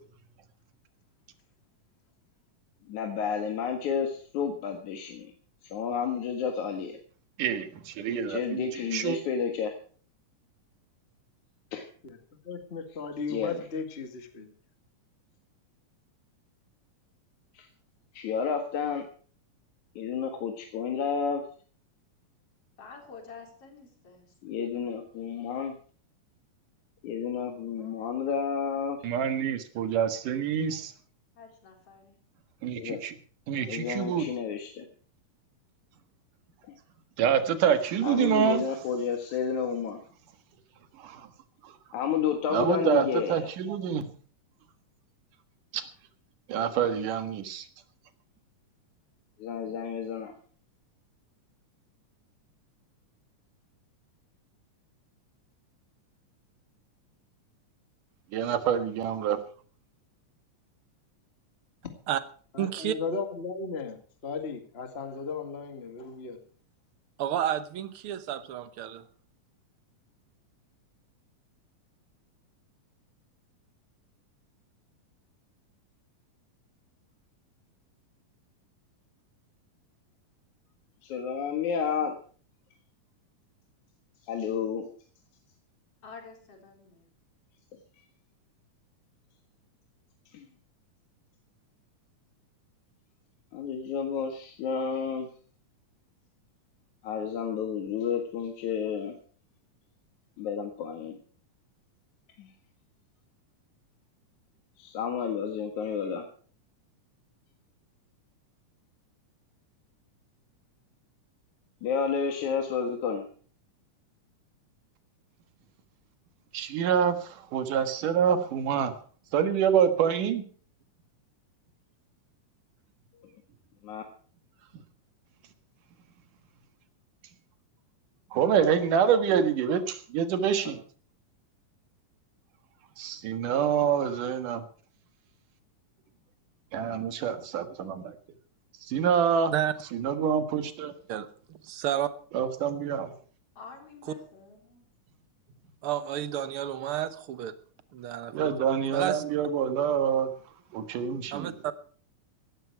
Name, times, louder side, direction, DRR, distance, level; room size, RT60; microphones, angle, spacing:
voice 1, 2.9-5.3 5.7-7.0 8.3-9.7 11.7-11.8 13.3-13.6 17.5-17.7 18.1-19.0 20.0-21.4 24.4-25.8 27.0-29.1 32.8-33.0 33.7-34.9 36.7-36.8 38.0-40.0 41.9-43.5 49.4-50.3 81.0-82.1 84.3-84.8 90.3-90.5 93.5-95.3 97.0-99.1 100.4-101.2 102.4-102.5 104.8-106.3 111.8-113.3 123.8-124.0, left 7 dB, 70° left, 4 dB, 3.0 m, -31 dB
voice 2, 7.4-9.2 29.0-30.9 32.6-33.1 33.5-34.3 37.2-38.6 41.0-41.2 41.6-41.7 42.5-44.1 45.7-45.8 46.5-47.6 58.3-59.4 116.5-118.9 119.3-120.4 128.3-130.8 133.0-134.6 136.7-138.1 138.8-139.5 139.9-140.9 142.3-143.1 148.3-150.3 150.7-151.5, right 8 dB, 80° right, 10 dB, 3.1 m, -26 dB
voice 3, 12.4-14.5 62.5-66.4, left 4 dB, 25° left, 6 dB, 1.7 m, -36 dB
voice 4, 22.8-24.3 24.6-24.8 27.3-28.3 30.3-30.9 31.4-32.2 33.5-33.7 86.0-87.1 143.5-144.9, left 5 dB, 50° left, 3 dB, 4.8 m, -50 dB
voice 5, 62.6-62.9 67.2-69.0 139.5-139.7 141.1-142.1 145.8-147.5 147.9-148.5 148.9-149.2 151.3-151.7, right 11 dB, 60° right, 13 dB, 1.5 m, -31 dB
17.0 x 13.5 x 4.7 m, 0.43 s
omnidirectional pair, 3.6 m